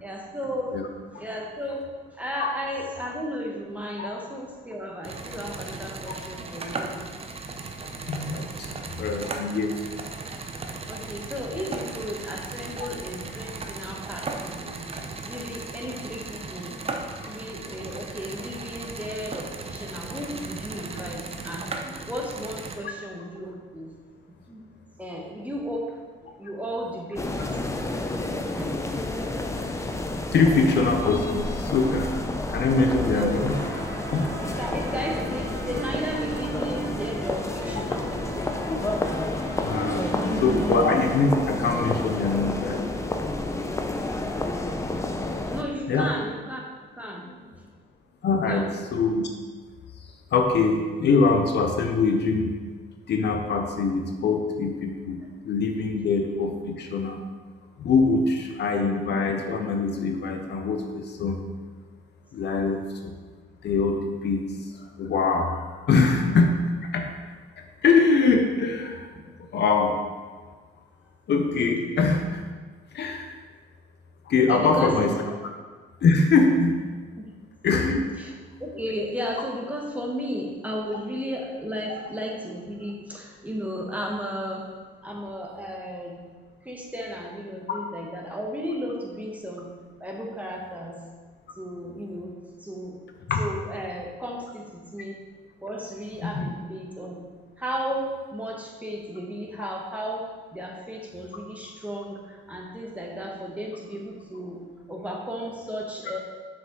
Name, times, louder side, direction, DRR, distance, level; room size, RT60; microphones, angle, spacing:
voice 1, 0.0-0.8 1.1-1.9 2.2-7.0 10.9-16.9 17.2-23.9 24.3-24.6 25.0-25.9 26.4-27.4 28.6-28.8 33.1-33.4 34.6-38.1 40.0-40.1 45.5-46.6 46.9-47.5 48.4-48.7 69.1-69.2 74.4-74.9 77.2-77.3 78.2-78.3 78.6-84.7 85.0-86.2 86.6-89.7 90.0-91.0 91.6-93.0 93.4-95.2 95.6-97.2 97.6-104.6 104.9-106.2, equal, 5° right, -1 dB, 1.2 m, -34 dB
sound 1, 5.0-22.8, right 3 dB, 30° right, 0.6 m, -36 dB
voice 2, 8.1-8.7 9.0-9.7 17.2-17.3 30.3-34.3 39.6-40.1 40.4-42.8 45.9-46.1 48.2-48.6 48.9-49.3 50.3-52.5 53.1-57.2 57.8-61.4 62.3-63.1 63.6-64.4 65.0-66.5 66.9-67.1 67.6-69.1 69.4-69.9 71.3-72.4 72.9-73.3 74.3-75.1 75.4-75.5 76.0-76.8 77.6-78.0 87.7-87.8 93.3-93.4 96.2-96.4, left 4 dB, 60° left, 3 dB, 0.7 m, -23 dB
sound 2, 27.2-45.6, left 2 dB, 15° left, 0.5 m, -30 dB
sound 3, 32.8-41.8, right 3 dB, 55° right, 1.7 m, -37 dB
6.0 x 4.9 x 3.8 m, 1.4 s
cardioid pair, 90°, 20 cm